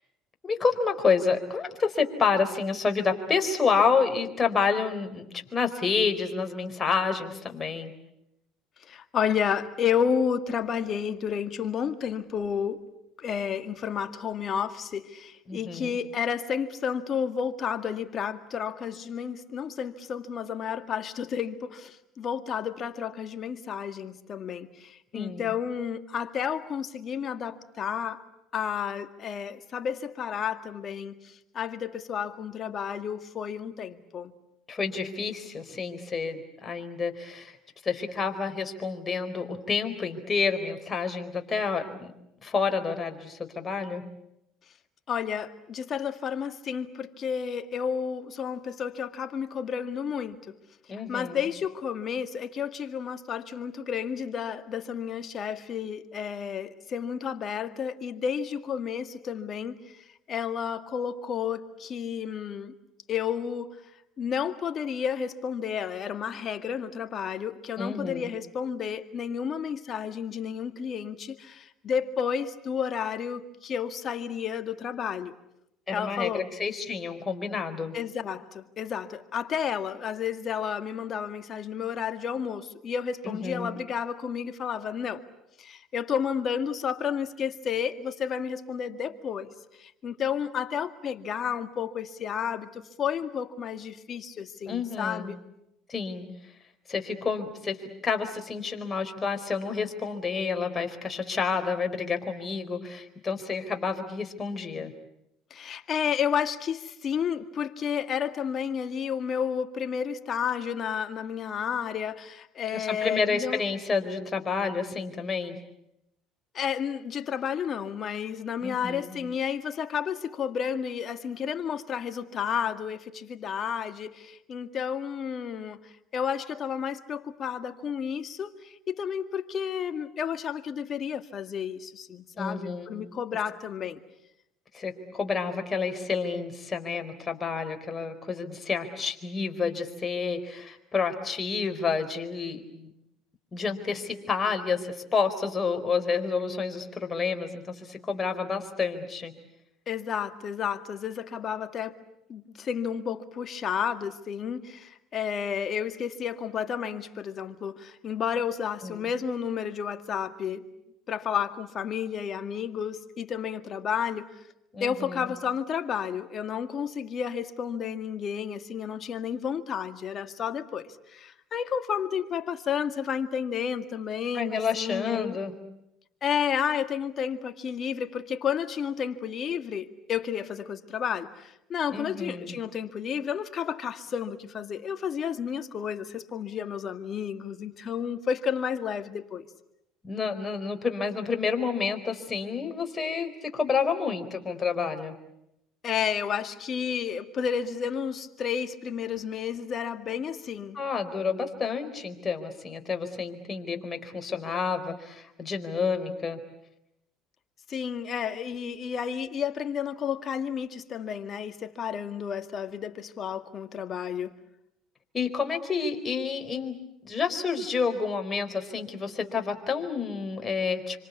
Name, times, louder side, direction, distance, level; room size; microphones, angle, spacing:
voice 1, 0.4-5.2 5.5-7.9 15.5-16.0 25.1-25.5 34.7-37.6 37.8-42.1 42.4-44.0 50.9-51.5 67.8-68.3 75.9-77.9 83.2-83.7 94.7-95.3 95.9-96.2 96.9-97.8 98.0-104.9 112.7-115.6 118.6-119.1 132.4-132.9 134.7-142.9 143.5-149.3 158.8-159.0 164.7-165.3 174.3-175.5 181.9-182.6 190.0-195.1 200.7-206.4 215.1-216.8 217.0-221.0, left 5 dB, 30° left, 4.3 m, -29 dB
voice 2, 8.8-12.8 13.2-28.2 28.5-34.3 45.1-50.6 51.1-62.7 63.1-63.8 64.2-75.3 75.9-76.4 77.9-85.2 85.6-89.5 89.8-95.4 105.5-113.6 116.5-134.0 149.9-151.9 152.3-160.6 161.1-164.3 164.8-175.4 176.2-189.4 195.8-200.8 207.7-214.4, left 7 dB, 50° left, 2.0 m, -31 dB
26.5 x 26.0 x 8.3 m
hypercardioid pair, 70°, 0 cm